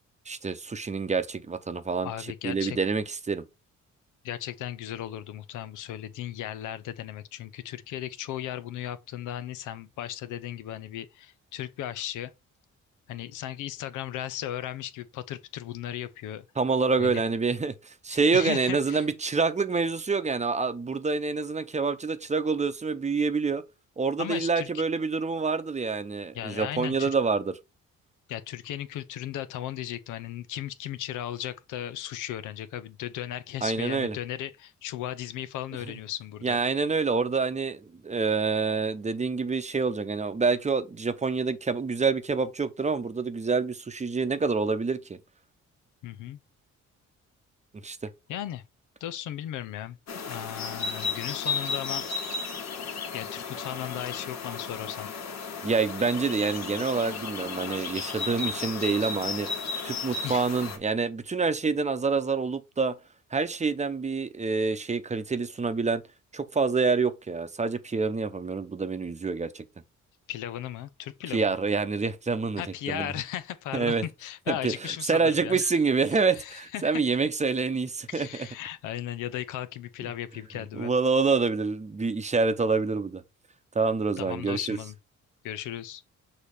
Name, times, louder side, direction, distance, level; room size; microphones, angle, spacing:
voice 1, 0.3-2.1 2.4-3.4 16.6-23.6 24.0-27.5 33.6-34.2 36.4-45.2 47.8-48.1 55.6-59.5 59.8-62.9 63.3-66.0 66.3-69.6 71.3-72.6 72.9-73.1 73.7-74.0 74.5-78.5 80.7-83.2 83.7-84.8, right 4 dB, 25° right, 0.8 m, -27 dB
voice 2, 2.0-2.8 4.2-12.3 13.1-16.4 17.0-17.2 18.1-19.0 24.2-24.7 26.3-27.1 28.3-36.6 46.0-46.4 48.3-48.6 49.0-50.0 50.2-52.1 53.1-55.1 60.2-60.4 70.3-71.5 72.6-75.8 76.1-77.0 78.1-80.9 84.2-84.9 85.4-86.0, left 12 dB, 85° left, 0.7 m, -36 dB
sound 1, 50.1-60.8, left 5 dB, 60° left, 1.6 m, -34 dB
6.5 x 2.9 x 5.0 m
cardioid pair, 90°, 30 cm